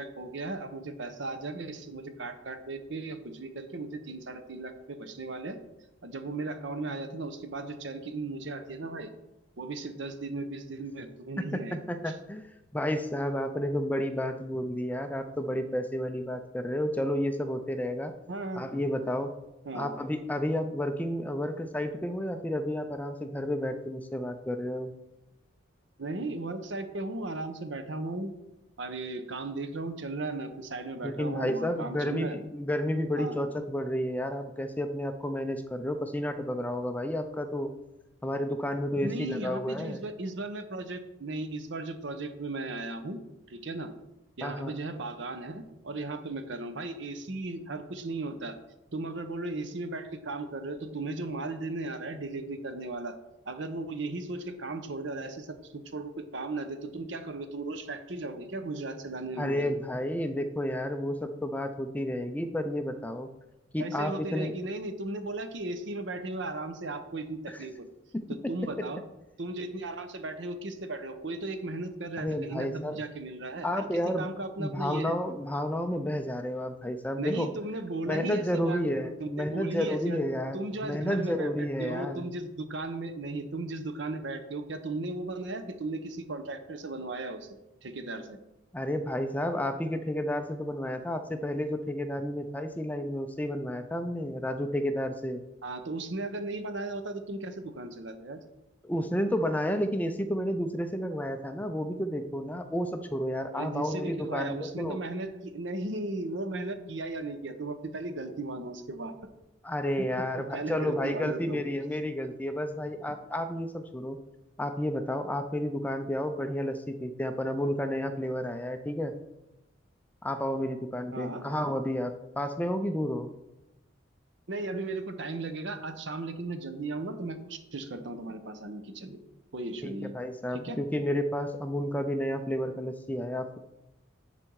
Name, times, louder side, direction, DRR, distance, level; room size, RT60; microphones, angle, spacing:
voice 1, 0.0-5.6 6.0-9.1 9.6-12.1 18.3-18.7 19.6-19.9 26.0-28.3 28.8-32.4 33.2-33.4 39.0-43.2 43.5-43.9 44.4-48.6 48.9-53.1 53.5-59.8 63.8-67.9 68.3-69.0 69.4-75.2 77.2-78.8 79.2-80.2 80.5-81.5 81.8-88.4 95.6-98.4 103.5-109.1 110.0-110.1 110.5-111.6 121.1-121.4 124.5-129.2 129.5-130.2 130.5-130.8, right 2 dB, 65° right, 9 dB, 0.8 m, -36 dB
voice 2, 11.4-18.1 18.6-19.3 19.7-24.9 31.0-37.7 38.2-40.0 44.4-44.8 59.4-63.3 63.7-64.5 68.1-68.3 68.8-68.9 72.2-73.0 73.6-74.3 74.6-77.5 78.0-82.3 88.7-95.4 98.8-105.0 109.6-114.2 114.6-119.1 120.2-123.3 129.8-133.6, equal, 10° left, 8 dB, 0.4 m, -31 dB
10.0 x 4.3 x 4.6 m, 0.94 s
head